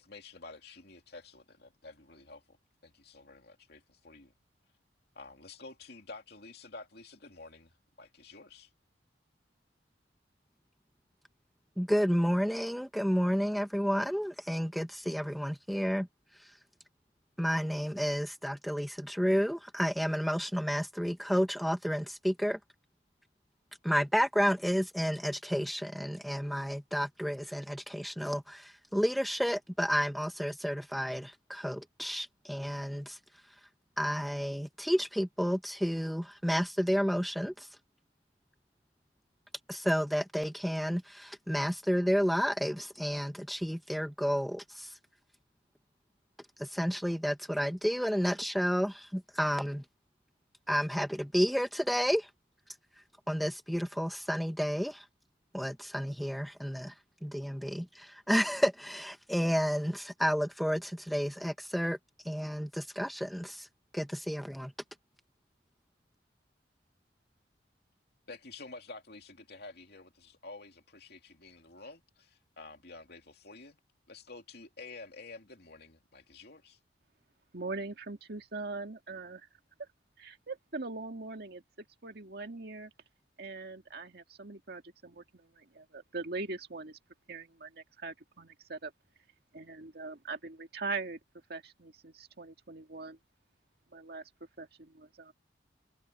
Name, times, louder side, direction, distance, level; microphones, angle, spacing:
voice 1, 0.0-2.6 2.8-4.3 5.1-8.7 68.3-73.8 74.1-76.8, left 3 dB, 60° left, 2.6 m, -50 dB
voice 2, 11.8-16.1 16.4-16.5 17.4-22.6 23.8-33.2 34.0-37.7 39.7-44.9 46.6-49.8 50.7-52.3 53.3-55.0 55.5-56.9 57.2-62.0 62.2-63.7 63.9-64.7, equal, ahead, 1.0 m, -31 dB
voice 3, 77.5-79.5 79.8-79.9 80.2-82.9 83.4-87.0 87.3-88.9 89.5-91.2 91.5-93.2 93.9-94.2 94.6-95.3, right 3 dB, 60° right, 2.0 m, -41 dB
head